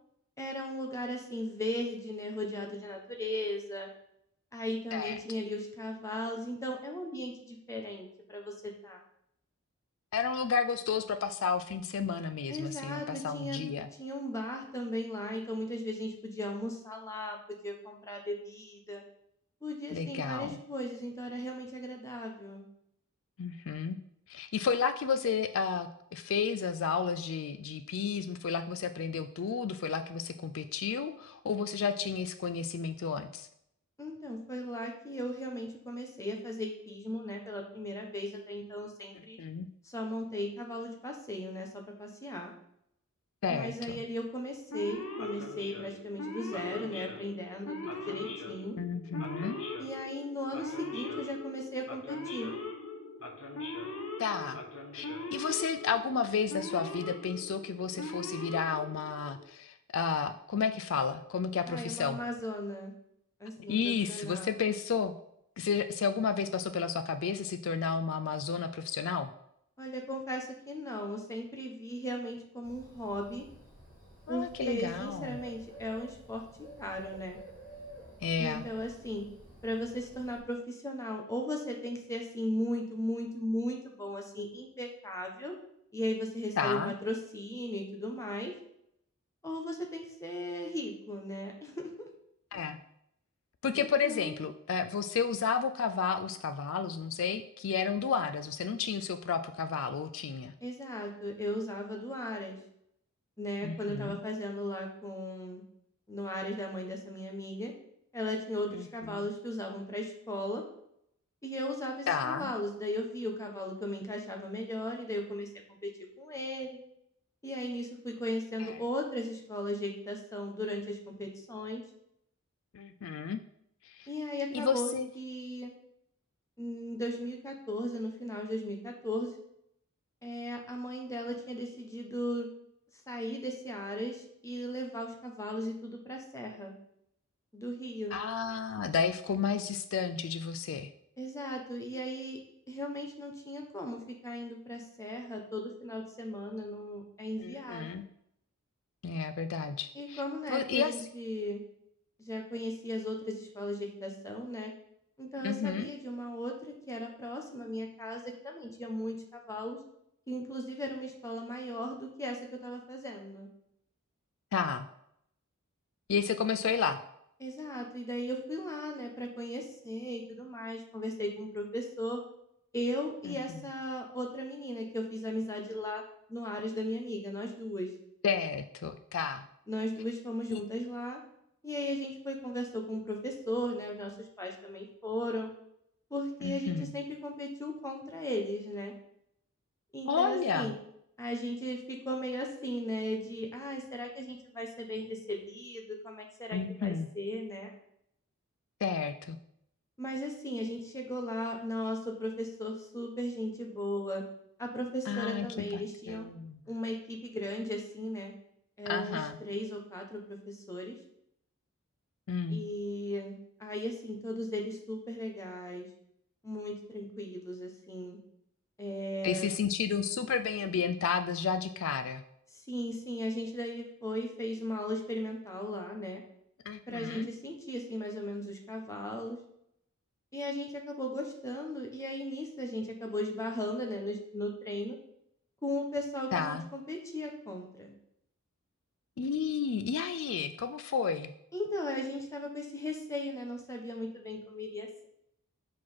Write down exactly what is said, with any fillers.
Era um lugar, assim, verde, né, rodeado de natureza, aí também tinha Certo. ali os cavalos, então é um ambiente diferente para você estar. Era um lugar gostoso para passar o fim de semana mesmo, assim, né, Exato, passar um tinha dia. tinha um bar também lá, então muitas vezes a gente podia almoçar lá, podia comprar bebida, podia, assim, várias Legal. coisas, então era realmente agradável. Uhum. E foi lá que você, ah, fez as aulas de de hipismo? Foi lá que você aprendeu tudo? Foi lá que você competiu? Ou você já tinha esse conhecimento antes? Então, foi lá que eu realmente comecei a fazer hipismo, né, pela primeira vez, até então eu sempre Uhum. só montei cavalo de passeio, né, só para passear. Mas aí Certo. ali eu comecei, comecei praticamente do zero, né, aprendendo tudo direitinho. Uhum. E aí no ano seguinte eu já comecei a competir. Tá. E você alguma vez na sua vida pensou que você fosse virar uma, ah, como é que fala? Como que é a Ai, uma profissão? amazona, assim, Isso, você profissional. pensou? Se se alguma vez passou pela sua cabeça se tornar uma amazona profissional? Olha, confesso que não, eu sempre vi realmente como um hobby, Ah, que porque legal. sinceramente é um esporte caro, né. É. Então assim, para você se tornar profissional, ou você tem que ser, assim, muito, muito, muito bom, assim, impecável, e aí você recebe um Tá. patrocínio e tudo mais, ou você tem que ser rico, né. É. Porque, por Então exemplo, eh, você usava o cavalo os cavalos, não sei, que eram do Aras, você não tinha o seu próprio cavalo ou tinha? exato, eu usava do Aras, né, quando eu estava Uhum, fazendo lá com no Aras da mãe dessa minha amiga, ela tinha outros uhum. cavalos que usavam para escola, e eu usava esses Tá. cavalos, daí eu vi o cavalo que eu me encaixava melhor, e daí eu comecei a competir com ele, e aí nisso fui conhecendo É. outras escolas de equitação durante as competições, Uhum. e aí E acabou você que em dois mil e quatorze, no final de dois mil e quatorze, eh, a mãe dela tinha decidido sair desse Aras e levar os cavalos e tudo pra serra do Rio. ah, daí ficou mais distante de você. Exato, e aí realmente não tinha como ficar indo pra serra todo final de semana, não é inviável. Uhum. É verdade. E como na Vo época e a assim gente já conhecia as outras escolas de equitação, né, então eu sabia uhum. de uma outra que era próxima à minha casa, que também tinha muitos cavalos, que inclusive era uma escola maior do que essa que eu estava fazendo. Tá. E aí você começou a ir lá? Exato, e daí eu fui lá, né, para conhecer e tudo mais, conversei com o professor, eu e Uhum. essa outra menina que eu fiz amizade lá no Aras da minha amiga, nós duas. Certo, tá. Nós duas fomos E juntas lá, e aí a gente foi conversou com o professor, né, os nossos pais também foram, porque a gente uhum. sempre competiu contra eles, né. Então assim, Olha! a gente ficou meio assim, né, de: "Ai, será que a gente vai ser bem recebido? Como é que será que vai Uhum. ser, né?". Certo. Mas assim, a gente chegou lá, nossa, o professor super gente boa, a professora Ah, que também, eles tinham bacana. uma equipe grande, assim, né, eram uns Aham. três ou quatro professores, Hum. e aí, assim, todos eles super legais, muito tranquilos, assim. Vocês se Eh sentiram super bem ambientadas já de cara? sim, sim, a gente daí foi e fez uma aula experimental lá, né, pra gente Uhum. sentir, assim, mais ou menos os cavalos. E a gente acabou gostando, e aí nisso a gente acabou esbarrando, né, no no treino, com o pessoal que a gente Tá. competia contra. E e aí, como foi? Então, a gente estava com esse receio, né, não sabia muito bem como iria ser.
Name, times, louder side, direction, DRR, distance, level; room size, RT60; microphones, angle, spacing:
voice 1, 0.4-3.9 4.5-8.5 8.8-9.0 12.5-13.7 14.0-19.0 19.6-22.6 34.0-39.4 39.8-42.5 43.5-48.8 49.8-52.5 61.7-62.9 63.4-64.5 69.8-73.4 74.3-76.4 76.8-77.4 78.4-79.2 79.6-85.5 85.9-88.5 89.4-92.1 93.8-94.4 100.6-102.6 103.4-105.6 106.1-107.7 108.1-110.6 111.4-115.9 116.2-116.8 117.4-121.8 124.1-125.7 126.6-129.4 130.2-132.5 133.1-136.7 137.5-138.2 141.2-142.4 142.7-148.1 149.9-151.6 152.2-154.7 155.2-159.8 160.3-163.5 167.4-172.2 172.7-176.0 176.3-177.9 179.7-181.2 181.6-185.5 186.1-188.9 189.9-190.7 191.2-197.7 200.0-204.2 204.6-206.3 206.7-208.3 208.8-210.9 212.5-215.9 216.4-218.2 218.8-219.6 222.5-226.2 226.9-229.4 230.3-235.0 235.6-237.9 241.5-245.1, left 1 dB, 15° left, 1 dB, 1.2 m, -37 dB
voice 2, 10.1-13.9 19.9-20.6 23.4-24.0 24.3-33.5 39.4-39.7 43.4-44.0 48.8-49.6 54.2-54.6 54.9-62.2 63.7-65.1 65.6-69.3 74.3-75.4 78.2-78.6 86.6-86.9 92.5-92.8 93.6-100.5 103.6-104.2 108.7-109.2 112.1-112.5 118.6-118.7 122.7-123.4 123.8-124.1 124.5-125.1 138.1-140.9 147.4-148.1 149.0-150.2 150.5-150.9 155.4-155.9 164.5-164.8 166.1-167.0 173.2-173.7 178.2-179.4 180.5-180.6 186.4-186.9 190.1-190.7 196.5-197.1 198.8-199.4 205.1-205.8 206.1-206.6 208.9-209.4 212.3-212.6 219.2-222.2 226.7-227.3 236.3-236.6 239.2-241.3, left 6 dB, 65° left, 11 dB, 0.4 m, -32 dB
Male speech man speaking / Siren, 44.7-59.4, left 2 dB, 85° left, 1.1 m, -40 dB
Bird, 72.6-80.4, right 1 dB, 40° left, 2.2 m, -51 dB
6.0 x 5.1 x 5.6 m, 0.73 s
head